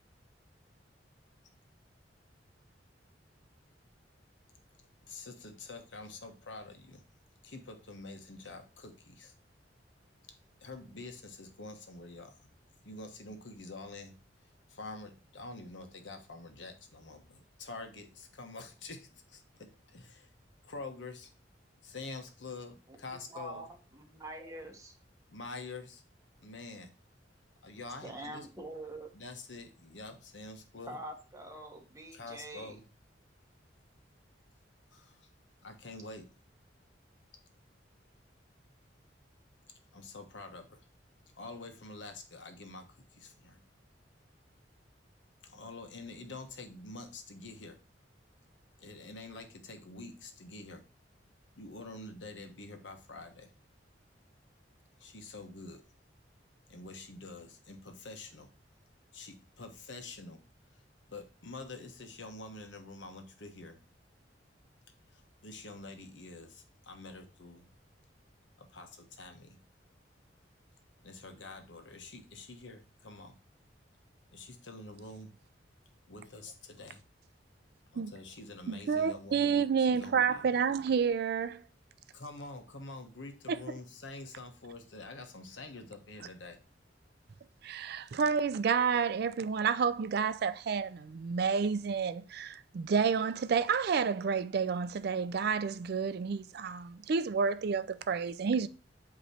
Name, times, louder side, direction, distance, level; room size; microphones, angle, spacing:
voice 1, 5.1-7.0 7.4-9.3 10.6-12.5 12.8-14.2 14.7-20.3 20.6-21.3 21.8-23.7 25.3-26.0 26.4-26.9 27.6-28.5 29.1-31.0 32.1-32.8 34.9-35.3 35.6-36.3 39.9-40.8 41.4-42.9 43.1-43.6 45.4-47.8 48.8-50.8 51.6-53.5 55.0-55.8 56.7-58.5 59.1-60.4 61.1-63.8 65.1-67.7 68.7-69.6 71.0-73.3 74.3-75.3 76.1-77.0 77.9-80.5 82.1-86.6, left 3 dB, 80° left, 1.1 m, -47 dB
voice 2, 23.3-24.9 28.0-29.1 30.9-32.8, right 1 dB, 20° right, 1.1 m, -45 dB
voice 3, 78.7-81.6 83.5-83.6 87.6-98.7, right 6 dB, 60° right, 0.4 m, -30 dB
8.2 x 3.1 x 4.3 m
head